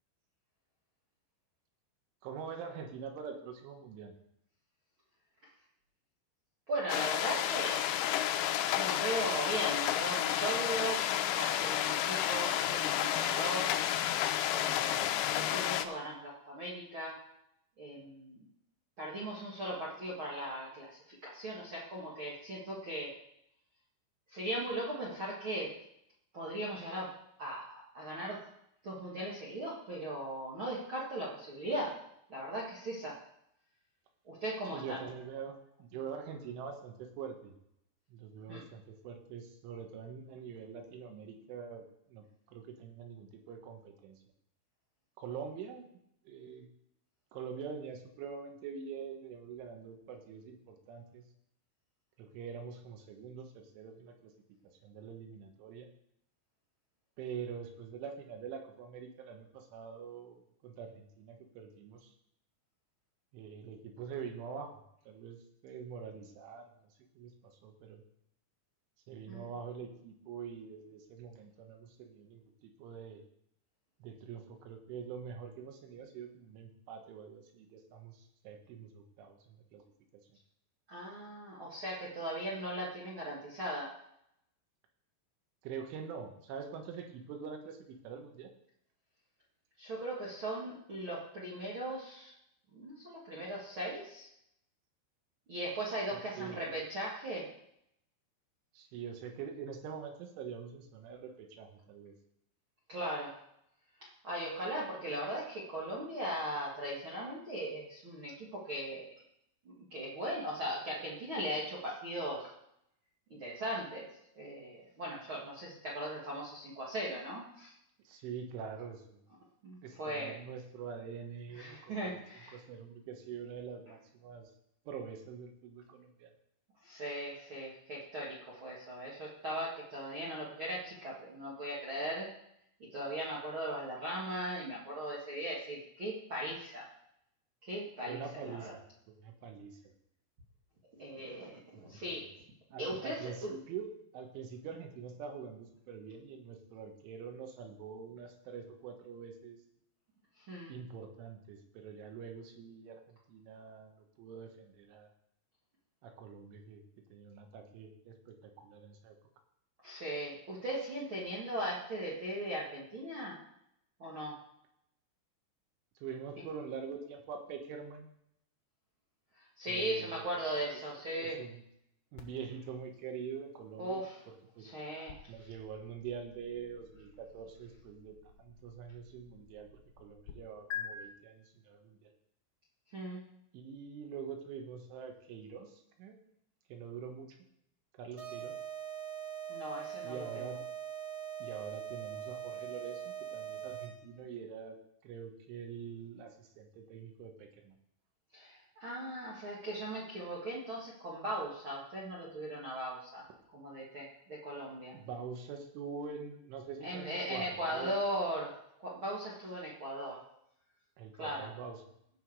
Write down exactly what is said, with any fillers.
¿Cómo ves a Argentina para el próximo mundial? Bueno, la verdad que los veo bien, ¿no? Yo veo que el equipo ganar la Copa América. Eh, perdimos un solo partido para la clasificación, o sea, es como que siento que sería muy loco pensar que podríamos llegar a, a- a ganar dos mundiales seguidos, pero no descarto la posibilidad. La verdad es que es esa. ¿Ustedes cómo Sí, yo están? también veo, yo veo a Argentina bastante fuerte. Los veo Mm. bastante fuertes, sobre todo en- a nivel Latinoamérica, no creo que tengan ningún tipo de competencia. Colombia, eh, Colombia venía supremamente bien, veníamos ganando partidos importantes. Creo que éramos como segundos, terceros en la clasificación de la eliminatoria. Pero después de la final de la Copa América el año pasado contra Argentina que perdimos, eh, el equipo se vino abajo. Tal vez se desmoralizaron, no sé qué les pasó, pero se vino Mm. abajo el equipo y desde ese momento no hemos tenido ningún tipo de, de triunfo. Creo que lo mejor que hemos tenido ha sido como un empate o algo así. Ya estamos séptimos o octavos en la clasificación. Ah, o sea que todavía no la tienen garantizada. Creo que no. ¿Sabes cuántos equipos van a clasificar al Mundial? Yo creo que son los primeros, ¿no son los primeros seis? Y después hay dos que Ok, hacen repechaje. sí, yo sé que en este momento estaríamos en zona de repechaje, tal vez. Claro. Ay, ojalá, porque la verdad es que Colombia tradicionalmente es un equipo que, que es bueno, o sea, que Argentina le ha hecho partidos interesantes. Eh, bueno, yo no sé si te acuerdas del famoso cinco a cero, ¿no? Sí, claro, eso está Fue... en nuestro A D N recordar el cinco a cero porque ha sido una de las máximas proezas del fútbol colombiano. Sí, sí, qué histórico fue eso, ¿eh? Yo estaba que todavía no lo, yo era chica, pero no lo podía creer. Y todavía me acuerdo de Valderrama y me acuerdo de ese día de decir, qué paliza, qué Fue una paliza, la verdad. paliza, fue una paliza. Eh, Fue una sí. paliza. Eh, Al, al Ustedes, u- principio, al principio Argentina estaba jugando súper bien y nuestro arquero nos salvó unas tres o cuatro veces hmm, importantes, pero ya luego sí Argentina no pudo defender a, a Colombia que, que tenía un ataque espectacular en esa época. sí. ¿Ustedes siguen teniendo a este D T de Argentina o no? Tuvimos Y- por un largo tiempo a Peckerman, Sí, yo me acuerdo de que eso, es, es sí. un, un viejito muy querido en Colombia, Uf, porque pues sí. nos llevó al Mundial de dos mil catorce después de tantos años sin Mundial, porque Colombia llevaba como veinte años sin ir al Mundial. Hmm, Y luego tuvimos a Queiroz, creo, que no duró mucho, Carlos Queiroz. no, ese no Y lo ahora, tengo. y ahora tenemos a Jorge Lorenzo, que también es argentino y era, creo que el asistente técnico de Peckerman. Ah, sabes que yo me equivoqué entonces con Bausa. Ustedes no lo tuvieron a Bausa como D T de Colombia. Bausa estuvo en, no sé si fue En, en en Ecuador, Ecuador. Cu- Bausa estuvo en Ecuador. el Claro. Patón Bausa.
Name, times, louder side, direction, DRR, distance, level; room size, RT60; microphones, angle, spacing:
voice 1, 2.2-4.1 34.7-35.5 35.8-37.5 38.1-44.2 45.2-45.9 46.3-46.7 47.3-51.2 52.2-54.3 54.8-55.9 57.2-62.1 63.3-66.9 67.2-68.0 69.1-73.2 74.0-79.8 85.6-88.5 96.4-96.6 98.7-102.1 118.1-119.3 119.8-122.1 122.5-124.5 124.9-126.3 138.1-138.7 139.2-139.8 141.7-142.0 142.7-143.9 144.1-149.6 150.7-155.1 156.0-156.8 157.1-159.2 166.0-168.1 169.7-170.3 171.2-171.6 172.1-174.0 174.6-174.7 175.3-179.7 180.0-182.1 183.5-186.2 186.7-187.4 188.0-188.6 190.0-190.6 191.4-194.8 195.0-197.8 204.9-207.9 211.0-211.8, right 6 dB, 85° right, 4 dB, 3.9 m, -45 dB
voice 2, 6.7-7.9 8.7-13.8 14.5-17.3 17.8-18.5 19.0-23.2 24.3-25.8 26.3-28.5 28.8-32.0 32.3-33.2 34.2-35.1 38.5-38.6 69.3-69.5 80.9-84.0 89.8-92.3 92.7-94.3 95.5-97.5 102.9-103.4 104.0-109.1 109.6-112.5 113.3-117.7 119.6-120.4 121.5-122.6 126.8-132.3 132.8-136.9 137.6-138.7 140.9-142.3 142.8-143.5 150.3-150.7 159.8-163.4 164.0-164.4 169.3-171.4 173.8-174.2 174.6-175.5 182.9-183.3 189.5-190.5 198.3-203.3 203.5-205.0 206.8-208.5 208.8-210.2 211.2-211.5, right 1 dB, 65° right, -5 dB, 1.3 m, -38 dB
sound 1, 6.9-15.9, left 11 dB, 85° left, 3.1 m, -31 dB
sound 2, 172.2-180.3 180.7-180.9, left 9 dB, 65° left, 2.1 m, -49 dB
sound 3, 188.2-194.1, right 10 dB, 25° right, 2.5 m, -42 dB
17.0 x 5.9 x 4.8 m, 0.76 s
omnidirectional pair, 5.4 m